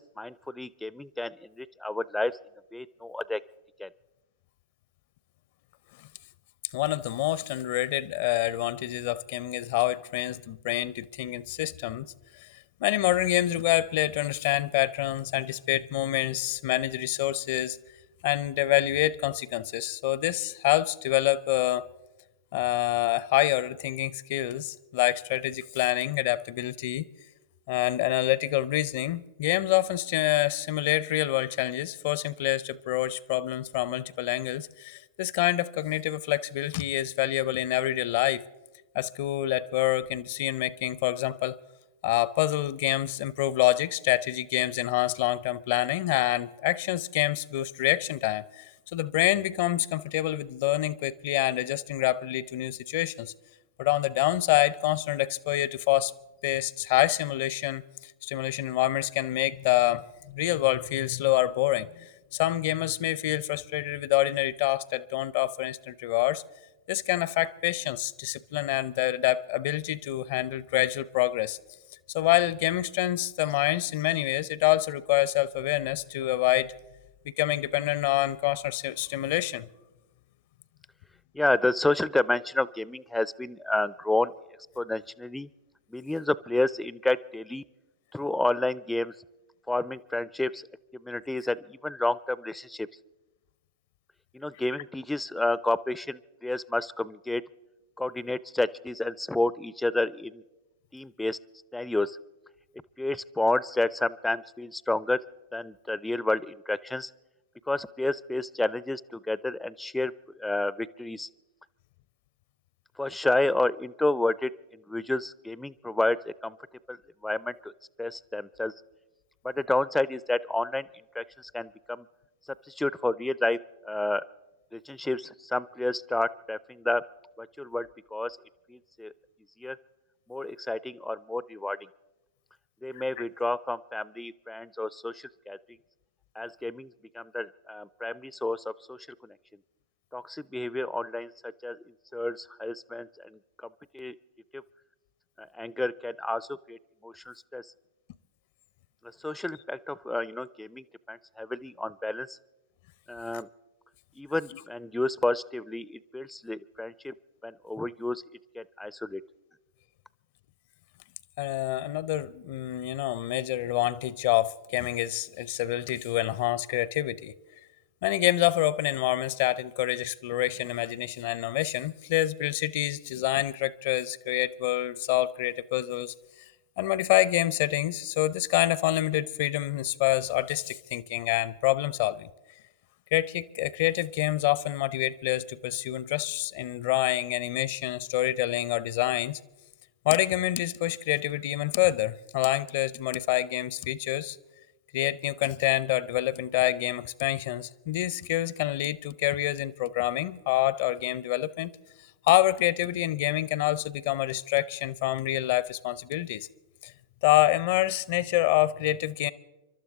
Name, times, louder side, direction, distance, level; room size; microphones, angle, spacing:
voice 1, 0.0-2.4 2.7-3.4 3.8-3.9 81.3-84.3 84.8-85.5 85.9-87.6 88.1-89.2 89.7-90.7 90.9-92.9 94.3-97.4 98.0-100.4 100.9-101.4 101.7-102.2 103.0-105.2 105.5-107.1 107.7-111.3 113.0-116.6 116.9-117.7 118.0-118.7 119.4-120.9 121.1-122.1 122.6-123.6 123.8-124.2 124.7-127.0 127.4-128.4 128.7-129.1 129.6-129.8 130.3-131.8 132.8-135.6 136.4-139.4 140.1-141.8 142.1-143.7 143.9-144.2 144.5-144.6 145.4-147.7 149.0-152.4 153.1-153.5 154.2-157.1 157.4-158.2 158.5-159.2, left 2 dB, 5° left, 0.4 m, -30 dB
voice 2, 6.7-12.1 12.8-17.8 18.2-21.9 22.5-27.0 27.7-38.4 38.9-41.6 42.0-48.6 48.9-53.3 53.8-56.1 56.4-57.8 58.2-66.4 66.9-71.6 72.1-76.7 77.2-79.7 133.2-133.3 161.4-167.3 168.0-176.1 176.8-182.3 183.1-189.4 190.0-194.4 194.9-201.7 202.2-206.5 206.8-206.9 207.2-209.3, left 15 dB, 55° left, 0.6 m, -26 dB
29.5 x 12.5 x 3.6 m
figure-of-eight pair, 100°, 0 cm